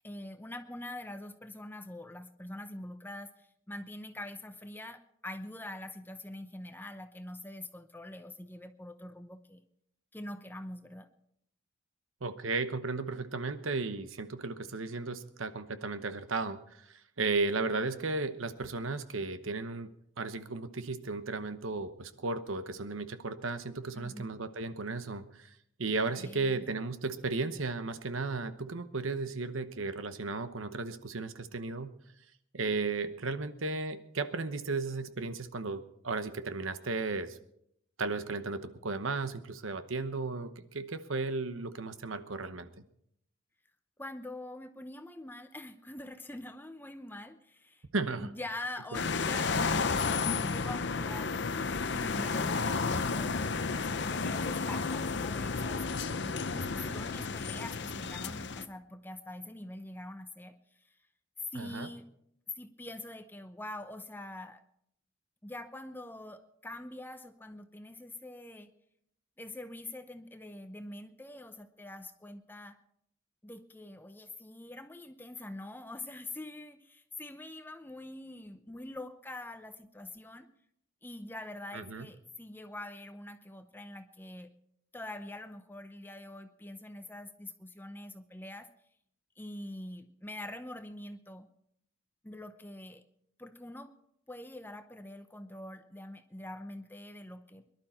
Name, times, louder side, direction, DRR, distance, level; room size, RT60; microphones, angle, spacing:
voice 1, 0.0-9.6 10.1-11.1 23.9-24.3 26.2-26.6 44.0-47.9 48.2-51.4 51.9-61.0 61.5-62.1 62.5-64.6 65.4-68.7 69.4-72.8 73.4-80.5 81.0-84.5 84.9-88.7 89.4-91.5 92.2-93.0 93.4-93.9 94.3-97.7, left 1 dB, 10° left, 9 dB, 0.7 m, -44 dB
voice 2, 12.2-19.9 20.2-25.5 25.8-32.0 32.5-37.4 38.0-42.7 47.9-48.3 61.5-61.9 81.7-82.1, right 3 dB, 85° right, 11 dB, 1.0 m, -35 dB
sound 1, 48.9-58.6, left 4 dB, 60° left, 0.7 m, -32 dB
22.5 x 12.0 x 4.4 m, 0.75 s
head